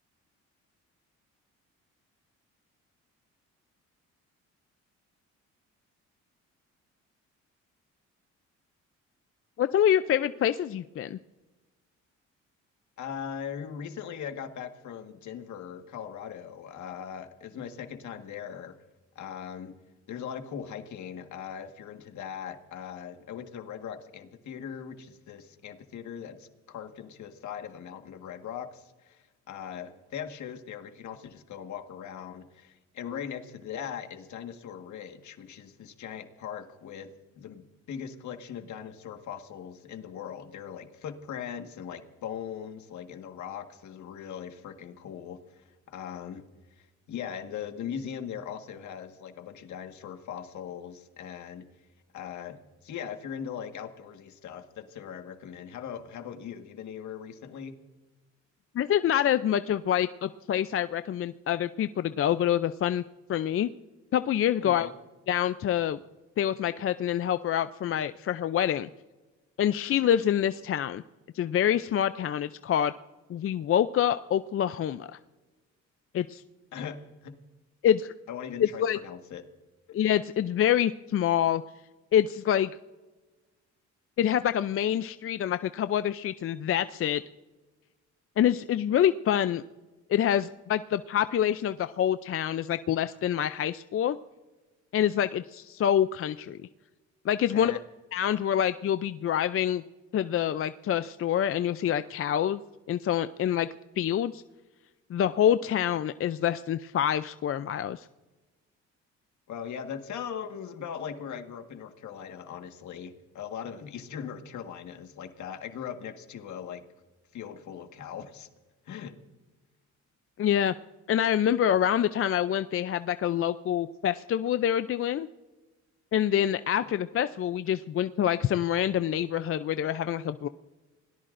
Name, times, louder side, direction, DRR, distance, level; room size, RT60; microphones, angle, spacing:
voice 1, 9.6-11.2 58.8-63.0 63.3-63.7 64.1-64.9 65.3-66.0 66.4-68.9 69.6-71.0 71.3-72.9 73.3-75.1 76.1-76.4 77.8-78.1 78.6-79.0 79.9-81.6 82.1-82.7 84.2-87.2 88.4-89.6 90.1-94.2 94.9-96.6 97.3-97.7 98.1-99.8 100.1-102.6 102.9-103.7 104.0-104.4 105.1-108.1 120.4-120.7 121.1-125.3 126.1-130.5, left 10 dB, 45° left, 12 dB, 0.5 m, -26 dB
voice 2, 13.0-18.8 19.1-19.7 20.1-37.1 37.3-46.4 46.8-51.7 52.1-57.7 64.6-64.9 76.7-77.4 78.3-79.4 79.9-80.0 97.5-97.8 109.5-116.8 117.3-118.5 118.8-119.2, left 8 dB, 70° left, 6 dB, 1.6 m, -40 dB
27.0 x 17.5 x 2.6 m, 1.2 s
cardioid pair, 90°, 30 cm